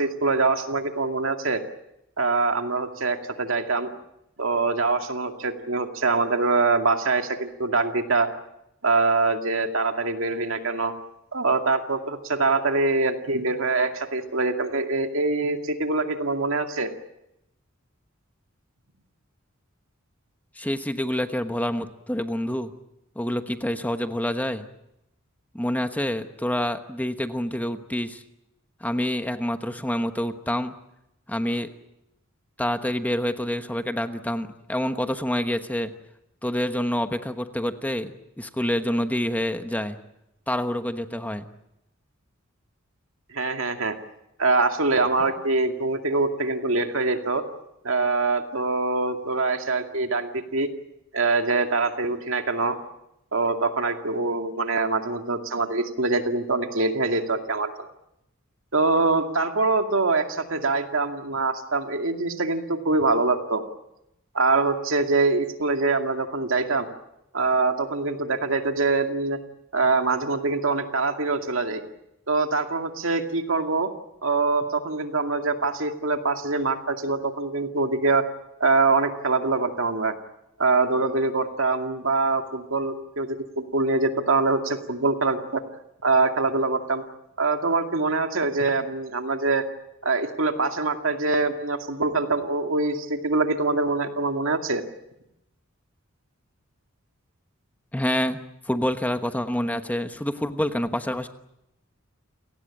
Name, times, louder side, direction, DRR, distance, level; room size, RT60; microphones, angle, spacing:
voice 1, 0.0-1.6 2.2-3.9 4.4-8.3 8.8-10.9 11.3-16.9 43.3-44.0 44.4-47.4 47.8-50.7 51.1-52.8 53.3-57.9 58.7-63.6 64.3-66.9 67.3-69.4 69.7-71.8 72.3-73.9 74.2-78.2 78.6-80.1 80.6-85.6 86.0-87.0 87.4-89.6 90.0-94.8, right 3 dB, 70° right, 5 dB, 2.3 m, -24 dB
voice 2, 20.6-22.7 23.1-24.7 25.5-28.2 28.8-30.7 31.3-31.7 32.6-35.9 36.4-40.0 40.5-41.5 97.9-98.4 98.6-101.3, left 1 dB, 10° left, 8 dB, 1.1 m, -27 dB
29.0 x 18.5 x 8.7 m, 0.85 s
head